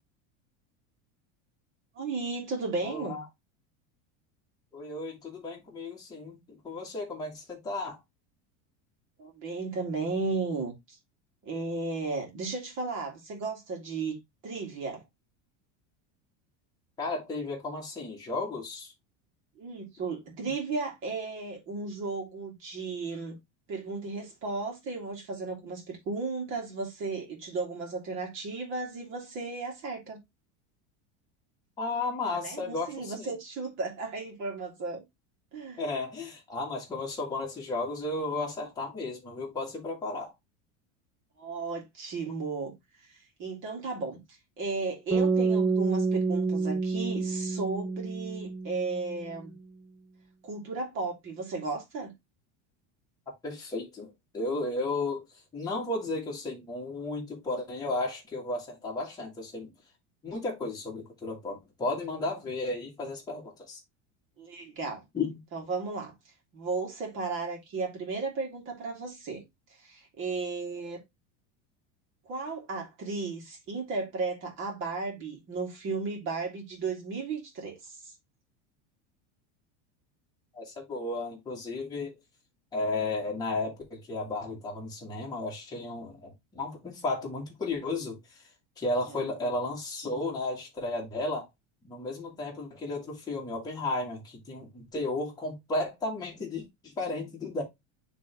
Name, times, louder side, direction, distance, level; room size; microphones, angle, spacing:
voice 1, 2.0-3.2 9.2-11.0 11.4-15.0 19.6-23.4 23.7-30.2 32.3-35.0 35.5-35.8 41.4-42.7 43.1-49.5 50.4-52.1 64.4-65.0 65.5-66.1 66.5-69.4 69.8-71.0 72.3-78.1 89.1-89.2, right 3 dB, 35° right, 2.3 m, -35 dB
voice 2, 2.8-3.2 4.7-8.0 17.0-18.9 31.8-33.3 35.8-40.3 53.4-55.2 55.5-59.7 60.2-63.8 65.1-65.3 80.5-82.2 82.7-88.4 88.8-91.5 91.8-97.6, left 2 dB, 10° left, 1.8 m, -34 dB
sound 1, 45.1-49.3, right 4 dB, 10° right, 0.4 m, -28 dB
9.2 x 3.5 x 2.9 m
cardioid pair, 170°, 35 cm